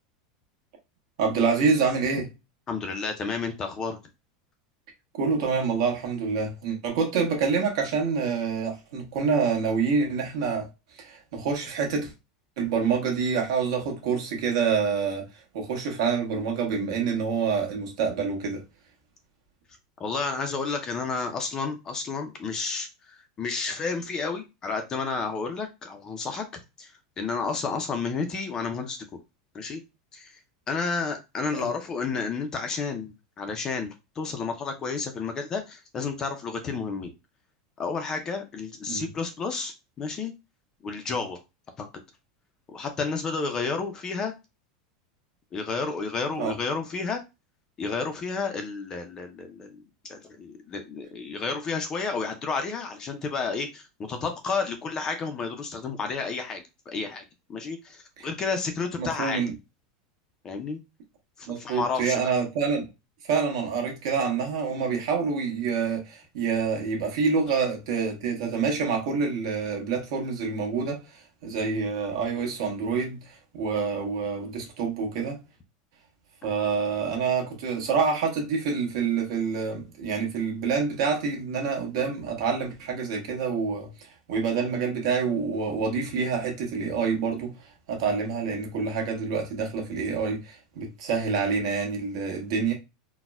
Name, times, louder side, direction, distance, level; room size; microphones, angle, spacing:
voice 1, 1.2-2.3 5.1-10.7 11.0-12.1 12.6-15.3 15.5-18.6 31.5-31.7 38.9-39.1 46.3-46.5 58.2-58.3 59.0-59.5 61.5-62.9 63.2-75.4 76.4-92.7, right 5 dB, 60° right, 1.2 m, -27 dB
voice 2, 2.7-4.0 20.0-26.5 26.8-26.9 27.2-29.1 29.5-29.8 30.1-30.4 30.7-37.1 37.8-40.3 40.8-41.4 41.8-41.9 42.7-44.3 45.5-47.2 47.8-49.7 50.0-57.2 57.5-59.4 60.4-60.8 61.4-62.3, left 4 dB, 20° left, 0.4 m, -31 dB
4.0 x 2.1 x 2.3 m
supercardioid pair, 175°, 4 cm